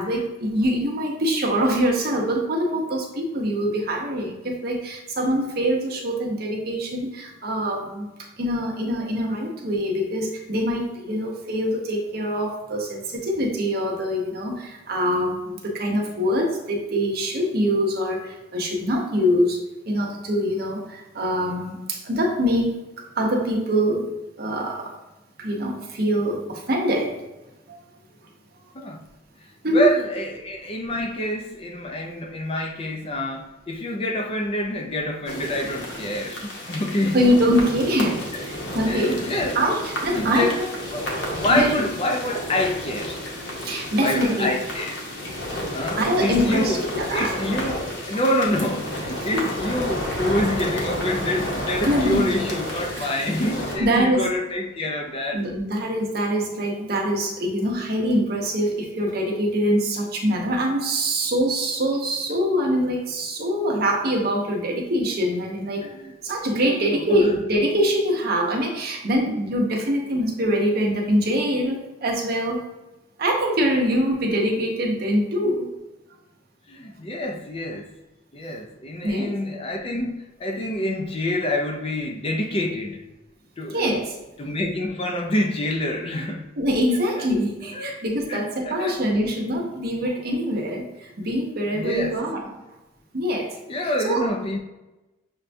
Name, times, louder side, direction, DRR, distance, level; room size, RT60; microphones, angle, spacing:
voice 1, 0.0-19.6 19.9-24.1 24.4-24.9 25.4-27.2 29.6-29.9 37.1-39.2 39.5-40.7 41.5-41.7 43.6-44.5 45.6-47.3 49.3-49.4 51.9-52.2 52.9-53.1 53.8-54.2 55.3-65.9 66.2-72.6 73.2-75.7 79.0-79.3 83.7-84.1 86.6-92.4 93.1-93.5 94.0-94.3, equal, 50° right, 0 dB, 0.7 m, -24 dB
voice 2, 29.7-37.2 38.3-38.4 38.9-43.2 43.9-45.0 45.7-46.8 47.1-55.4 65.8-66.1 66.6-67.3 75.4-75.5 76.7-77.9 78.3-83.0 83.6-84.0 84.4-86.4 87.2-87.3 87.7-88.0 88.3-89.0 91.7-92.2 92.4-92.5 93.7-94.6, left 1 dB, 30° left, 2 dB, 0.4 m, -27 dB
sound 1, 35.2-53.8, left 1 dB, 60° left, 0.9 m, -31 dB
6.6 x 2.2 x 2.6 m, 1.0 s
head